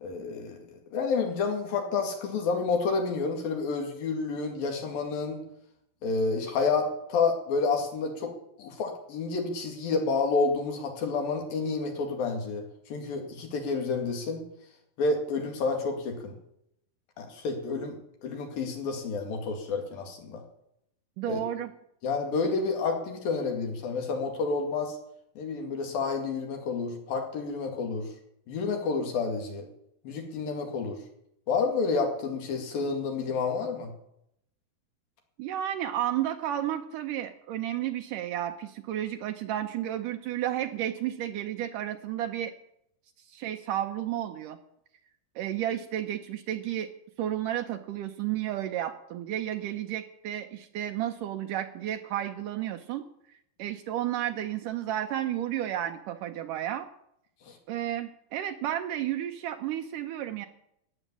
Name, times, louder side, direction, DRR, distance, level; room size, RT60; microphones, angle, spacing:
voice 1, 0.0-5.5 6.0-8.3 8.6-14.5 15.0-16.4 17.2-20.4 21.3-21.4 22.0-25.0 25.4-28.1 28.5-29.7 30.0-31.0 31.5-33.9 57.4-57.6, left 4 dB, 75° left, 3 dB, 4.1 m, -29 dB
voice 2, 21.2-21.7 35.4-42.5 43.3-44.6 45.4-46.9 47.2-53.0 53.6-56.9 57.7-60.5, right 12 dB, 75° right, 6 dB, 2.1 m, -32 dB
14.5 x 10.0 x 7.4 m, 0.76 s
omnidirectional pair, 4.2 m